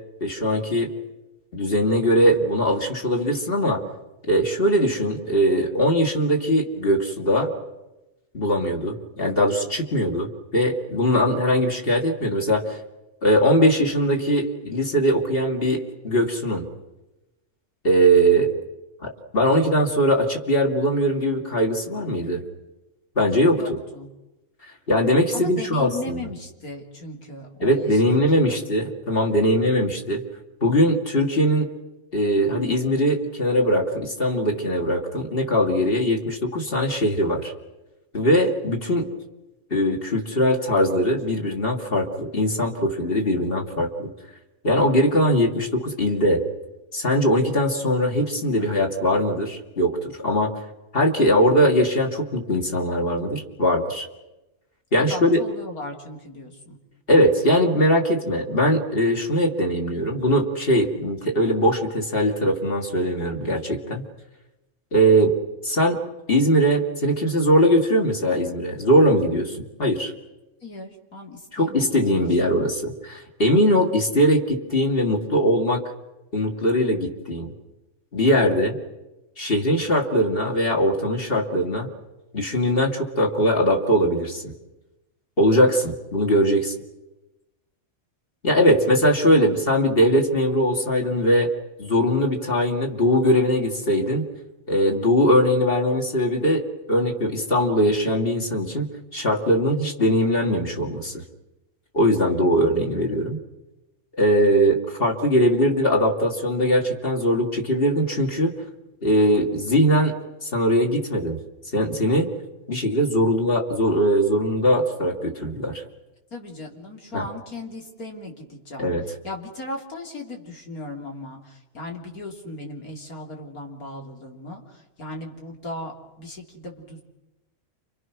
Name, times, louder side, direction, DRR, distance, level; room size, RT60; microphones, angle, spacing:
voice 1, 0.2-0.9 1.5-3.8 4.2-7.5 8.3-12.8 13.2-16.6 17.8-18.5 19.0-22.4 23.2-23.6 24.9-26.3 27.6-30.2 30.6-31.7 32.1-37.5 38.1-39.1 39.7-44.1 44.6-46.4 46.9-50.5 50.9-54.1 54.9-55.4 57.1-64.0 64.9-65.4 65.6-66.0 66.3-70.1 71.5-75.8 76.3-77.5 78.1-78.8 79.4-81.9 82.3-84.4 85.4-86.7 88.4-91.5 91.8-94.3 94.7-96.6 96.9-98.9 99.1-101.2 101.9-103.4 104.2-108.5 109.0-110.1 110.4-111.4 111.7-112.3 112.7-115.8 117.1-117.2 118.8-119.0, equal, 40° left, 1 dB, 3.0 m, -21 dB
voice 2, 23.5-24.1 25.3-28.2 28.5-28.9 55.0-56.8 70.6-72.2 89.3-89.6 102.2-102.6 116.3-118.9 119.2-127.0, left 2 dB, 90° left, 1 dB, 3.9 m, -37 dB
29.0 x 25.5 x 6.2 m, 1.0 s
omnidirectional pair, 1.5 m